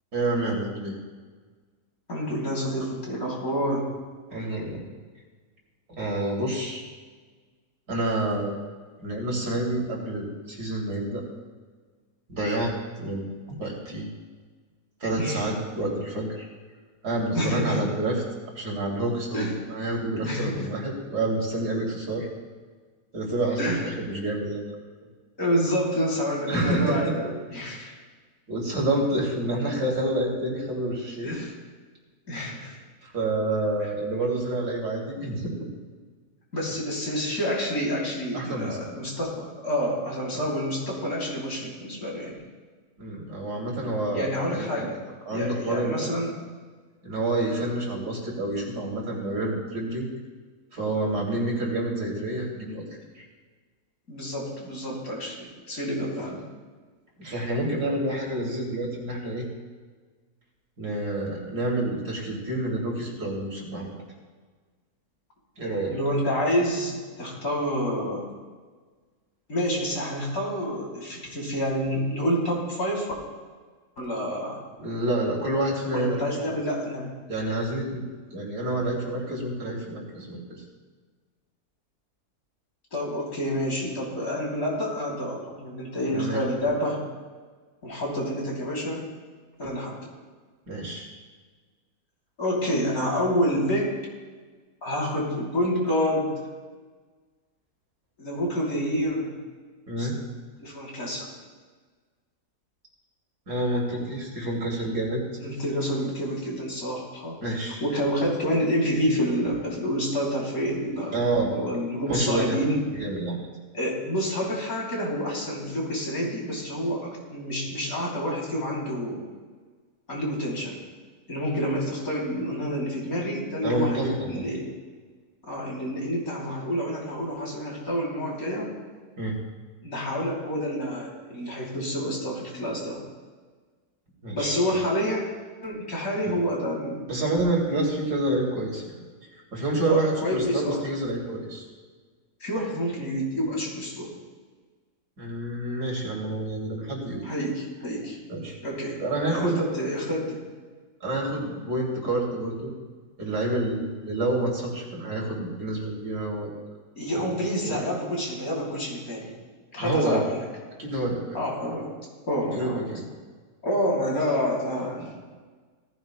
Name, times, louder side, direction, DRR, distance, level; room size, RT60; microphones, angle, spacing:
voice 1, 0.1-0.9 4.3-4.8 6.0-6.8 7.9-8.5 9.0-11.2 12.3-12.7 13.0-14.1 15.0-16.5 17.0-18.2 18.5-22.3 23.1-24.8 26.5-27.1 28.5-31.4 33.0-35.7 38.3-38.9 40.3-40.4 43.0-44.9 45.3-46.2 47.0-50.1 50.7-52.8 53.2-53.3 57.2-59.5 60.8-63.9 65.6-65.9 74.8-76.2 77.3-78.0 78.3-80.4 86.1-86.4 90.7-91.1 99.9-100.2 103.5-105.2 107.4-107.8 111.1-111.5 112.1-112.6 112.9-113.4 123.6-124.4 129.2-129.4 134.2-134.6 136.2-136.3 137.1-139.0 139.5-141.7 145.2-147.2 148.3-148.6 149.0-149.6 151.0-152.7 153.2-156.5 157.1-157.3 157.6-157.8 159.8-160.2 160.8-161.4 162.5-163.0, right 1 dB, 85° right, -2 dB, 3.6 m, -28 dB
voice 2, 2.1-3.9 15.2-15.5 17.3-17.8 19.3-19.6 20.0-20.7 23.6-23.9 25.4-27.9 31.2-31.5 32.3-32.8 36.5-42.3 44.1-44.9 45.3-46.3 54.1-56.4 65.9-68.3 69.5-73.1 74.0-74.6 75.9-77.1 82.9-87.0 87.8-89.0 89.6-89.9 92.4-93.9 94.8-96.3 98.2-99.3 100.0-100.1 100.6-101.3 105.4-107.4 107.8-111.2 111.5-112.8 113.7-119.2 120.1-120.8 121.3-124.6 125.5-128.7 129.8-133.0 134.3-135.3 135.6-137.1 139.9-140.8 142.4-144.1 147.2-148.2 148.6-149.0 149.3-150.4 157.0-159.3 159.7-160.4 161.3-161.9 162.3-162.8 163.6-165.1, equal, 60° left, -3 dB, 3.7 m, -28 dB
18.0 x 15.0 x 2.3 m, 1.5 s
omnidirectional pair, 1.7 m